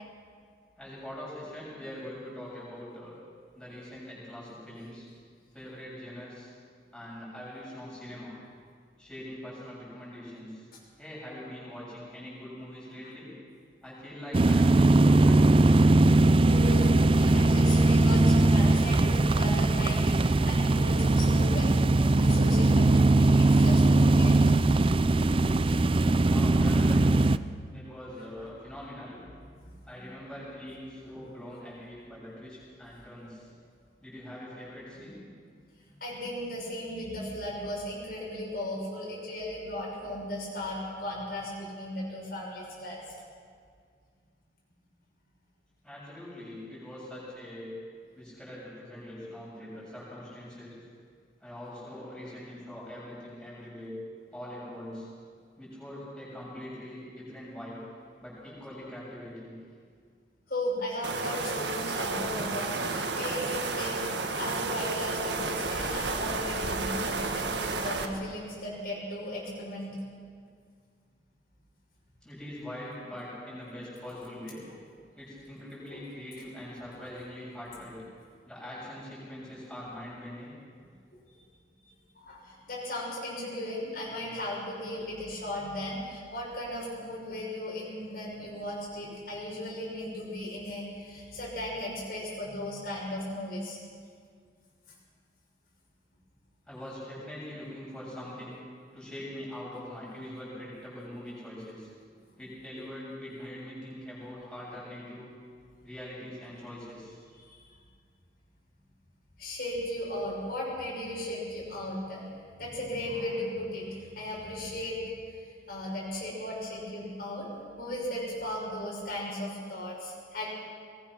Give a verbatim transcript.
As a part of session, we are going to talk about uh, the recent and classic films, favorite genres, and evolution of cinema, sharing personal recommendations. Hey, have you been watching any good movies lately? I feel like I am in a bit of a rut. Recently watched Parasite with my friend, and it was so good. So simple, yet such a good ending. Ah, Parasite. It was uh, phenomenal. I remember being so blown away by the twists and turns. Did you have a favorite scene? I think the scene with the flood was incredibly powerful. It really brought home the stark contrast between the two families' lives. Absolutely, it was such a visceral representation of their circumstances. I also recently saw Everything Everywhere All at Once, which was a completely different vibe but equally captivating. Oh, I have heard so much about that. Is it in Aspire or just an overwhelming with the feelings that get to experiment? It is wild, but in the best possible way. It's incredibly creative and surprisingly heartfelt. The action sequences are mind bending. That sounds intriguing. I might have to give it a shot then. What kind of mood were you in when you watched it? I usually need to be in a certain headspace for those kind of movies. I was definitely looking for something to shake me out of my usual predictable movie choices. It delivered, it made me think about alternative realities and choices. Shake you out. What made you shake you out? That's a great way to put it. I appreciate uh, that shake what shake you out. Movies that spark those kinds of thoughts. Had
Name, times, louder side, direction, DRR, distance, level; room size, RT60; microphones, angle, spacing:
voice 1, 0.8-3.1 3.5-5.1 5.5-6.5 6.9-8.4 9.0-10.7 11.0-13.3 13.8-15.4 26.3-27.2 27.7-29.2 29.8-33.5 34.0-35.2 45.8-47.7 48.1-50.7 51.4-53.9 54.3-55.1 55.6-57.8 58.2-59.6 72.2-74.6 75.1-78.0 78.4-80.5 96.7-98.6 98.9-101.9 102.4-105.3 105.8-107.2, left 1 dB, 5° left, -8 dB, 7.3 m, -43 dB
sound 1, 14.3-27.4, right 2 dB, 30° right, 0.4 m, -21 dB
voice 2, 16.1-21.9 22.2-24.5 29.6-30.0 36.0-43.2 60.5-70.1 75.9-76.0 81.1-81.4 81.8-93.8 107.4-107.7 109.4-112.2 112.6-115.0 115.3-117.5 117.8-120.5, left 1 dB, 55° left, -5 dB, 6.6 m, -36 dB
sound 2, 61.0-68.1, right 3 dB, 75° right, 1.7 m, -32 dB
21.5 x 20.0 x 6.2 m, 2.1 s
head